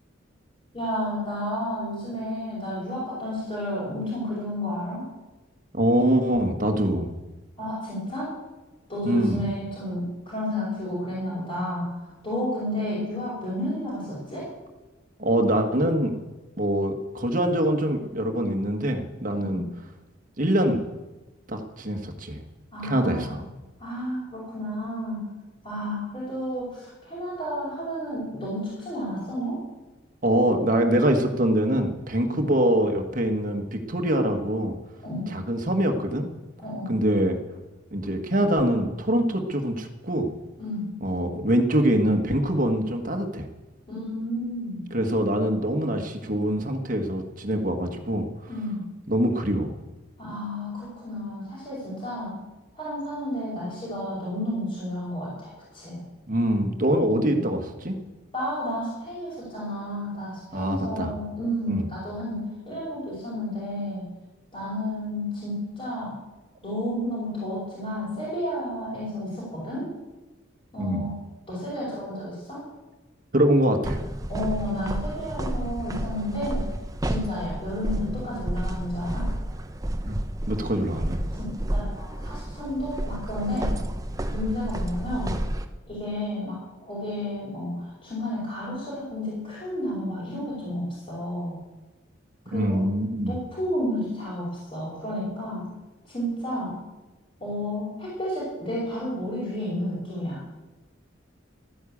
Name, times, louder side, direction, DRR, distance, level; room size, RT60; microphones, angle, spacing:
voice 1, 0.7-5.1 7.6-8.3 8.9-11.9 12.2-14.5 19.4-19.7 22.7-23.4 23.8-25.3 25.6-29.6 32.3-32.4 35.0-35.3 36.6-36.9 40.6-40.9 43.9-44.8 48.5-48.8 50.2-52.4 52.7-56.0 57.1-57.4 58.3-64.0 64.5-66.2 66.6-69.9 70.7-71.2 71.5-72.6 74.3-76.7 77.0-79.3 81.3-81.4 81.7-83.8 84.3-85.4 85.9-91.6 92.5-92.8 93.3-95.7 96.1-96.8 97.4-100.4, left 1 dB, 30° left, -7 dB, 5.2 m, -31 dB
voice 2, 5.7-7.1 9.0-9.4 15.2-16.1 16.6-19.6 20.4-20.8 21.5-22.4 22.8-23.4 30.2-34.7 35.3-36.3 36.9-37.4 37.9-40.3 41.0-43.4 44.9-48.3 49.1-49.7 56.3-58.0 60.5-61.1 61.7-61.8 70.8-71.0 73.3-74.0 80.0-80.1 80.5-81.2 92.5-93.3, right 1 dB, 45° right, 5 dB, 1.5 m, -24 dB
sound 1, 73.8-85.7, right 1 dB, 20° right, 0.8 m, -31 dB
13.0 x 10.0 x 8.6 m, 1.1 s
head